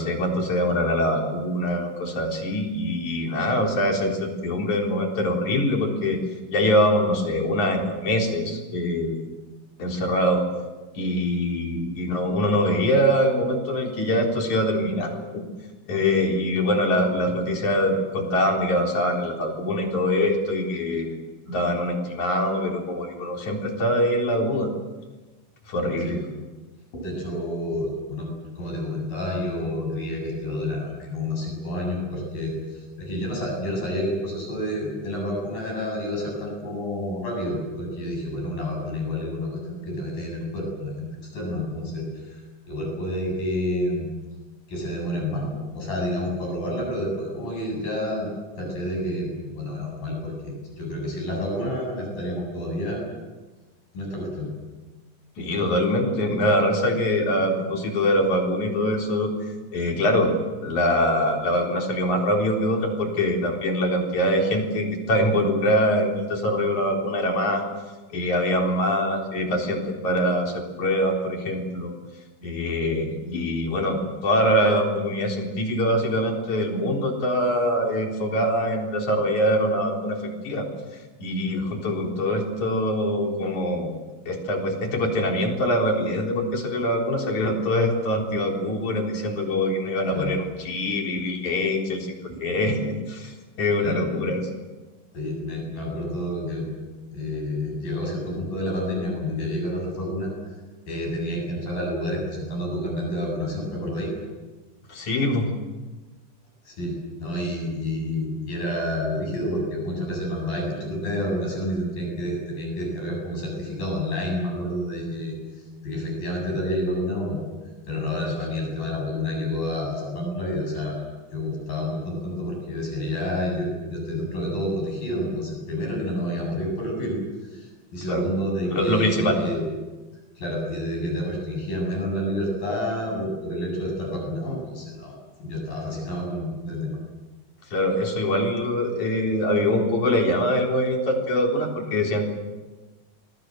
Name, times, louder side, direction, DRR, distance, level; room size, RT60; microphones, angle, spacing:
voice 1, 0.0-6.2 6.5-9.2 9.8-10.4 10.9-15.4 15.9-21.2 21.5-24.7 25.7-26.2 55.4-59.3 59.7-60.3 60.6-67.6 68.1-71.9 72.4-80.7 81.2-84.0 84.3-92.1 92.4-93.3 93.6-94.5 104.9-105.5 128.1-128.2 128.7-129.4 137.7-142.3, left 1 dB, 55° left, 1 dB, 5.3 m, -23 dB
voice 2, 26.9-42.4 42.7-44.1 44.7-48.3 48.6-53.1 53.9-54.5 90.1-90.3 93.8-94.0 95.1-96.7 97.1-100.3 100.9-104.1 106.7-115.3 115.8-117.4 117.8-121.0 121.3-127.2 127.5-129.6 130.4-135.1 135.4-137.0, left 1 dB, 80° left, 0 dB, 9.8 m, -29 dB
27.5 x 22.0 x 7.8 m, 1.2 s
omnidirectional pair, 4.0 m